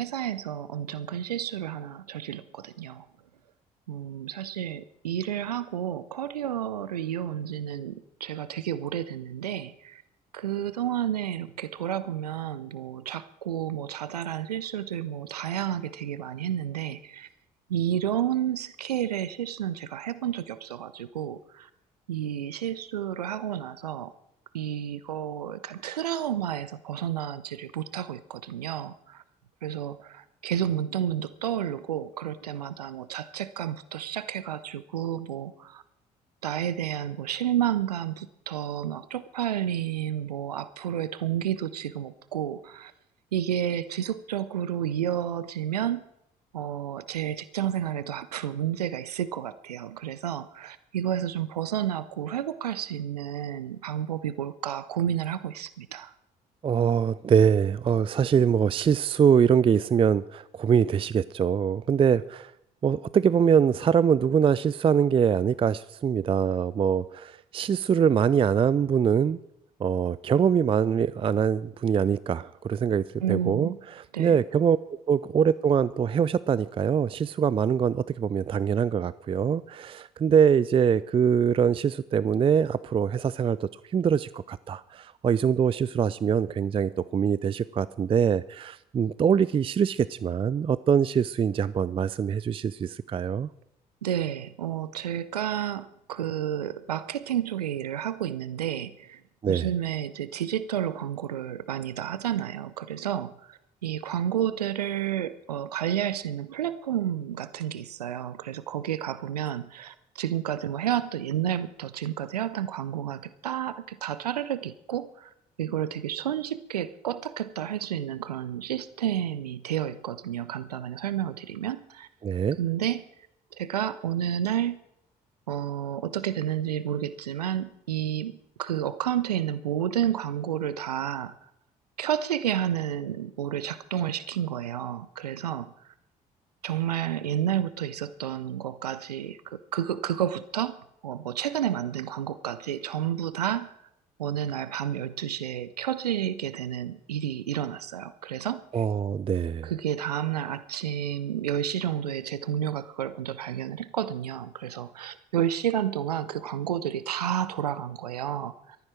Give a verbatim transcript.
회사에서 엄청 큰 실수를 하나 저질렀거든요. 음 사실 일을 하고 커리어를 이어온 지는 제가 되게 오래됐는데, 그동안에 이렇게 돌아보면 뭐 작고 뭐 자잘한 실수들 뭐 다양하게 되게 많이 했는데, 이런 스케일의 실수는 제가 해본 적이 없어 가지고 이 실수를 하고 나서 이거 약간 트라우마에서 벗어나지를 못하고 있거든요. 그래서 계속 문득문득 떠오르고, 그럴 때마다 뭐 자책감부터 시작해 가지고 뭐 나에 대한 뭐 실망감부터 막 쪽팔림, 뭐 앞으로의 동기도 지금 없고, 이게 지속적으로 이어지면 어 제 직장 생활에도 앞으로 문제가 있을 것 같아요. 그래서 이거에서 좀 벗어나고 회복할 수 있는 방법이 뭘까 고민을 하고 있습니다. 어 네. 어 사실 뭐 실수 이런 게 있으면 고민이 되시겠죠. 근데 뭐 어떻게 보면 사람은 누구나 실수하는 게 아닐까 싶습니다. 뭐 실수를 많이 안 한 분은 어 경험이 많이 안 한 분이 아닐까 그런 생각이 들 음. 되고, 네. 네, 경험 또 오랫동안 또 해 오셨다니까요. 실수가 많은 건 어떻게 보면 당연한 것 같고요. 근데 이제 그런 실수 때문에 '앞으로 회사 생활도 좀 힘들어질 것 같다.' 어 이 정도 실수를 하시면 굉장히 또 고민이 되실 것 같은데, 음 떠올리기 싫으시겠지만 어떤 실수인지 한번 말씀해 주실 수 있을까요? 네. 어 제가 그 마케팅 쪽에 일을 하고 있는데, 네. 요즘에 이제 디지털 광고를 많이들 하잖아요. 그래서 이 광고들을 어 관리할 수 있는 플랫폼 같은 게 있어요. 그래서 거기에 가 보면 지금까지 뭐 해 왔던, 옛날부터 지금까지 해 왔던 광고가 이렇게 딱 이렇게 다 짜르륵 있고, 이거를 되게 손쉽게 껐다 켰다 할 수 있는 그런 시스템이 되어 있거든요, 간단하게 설명을 드리면. 네. 근데 제가 어느 날 어 어떻게 됐는지 모르겠지만 이 그 어카운트에 있는 모든 광고를 다 켜지게 하는 뭐를 작동을 시킨 거예요. 그래서 정말 옛날부터 있었던 것까지, 그 그거 그거부터 어 뭐 최근에 만든 광고까지 전부 다 어느 날 밤 열두 시에 켜지게 되는 일이 일어났어요. 그래서 어 네. 그게 다음날 아침 열 시 정도에 제 동료가 그걸 먼저 발견을 했거든요. 그래서 열 시간 동안 그 광고들이 다 돌아간 거예요.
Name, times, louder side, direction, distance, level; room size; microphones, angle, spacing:
voice 1, 0.0-3.1 3.9-10.0 10.3-17.3 17.7-21.7 22.1-24.1 24.5-29.2 29.6-35.8 36.4-42.9 43.3-46.0 46.5-56.1 73.2-73.8 74.1-74.4 94.0-99.2 99.5-115.3 115.6-122.1 122.6-123.0 123.5-124.8 125.5-131.3 132.0-135.7 136.6-140.8 141.0-143.7 144.2-148.8 149.6-158.8, right 10 dB, 80° right, 0.5 m, -31 dB
voice 2, 56.6-62.5 62.8-69.4 69.8-73.7 74.2-74.8 75.1-93.5 99.4-99.7 122.2-122.6 148.7-149.7, right 7 dB, 25° right, 0.4 m, -23 dB
18.0 x 14.0 x 4.5 m
figure-of-eight pair, 50°, 20 cm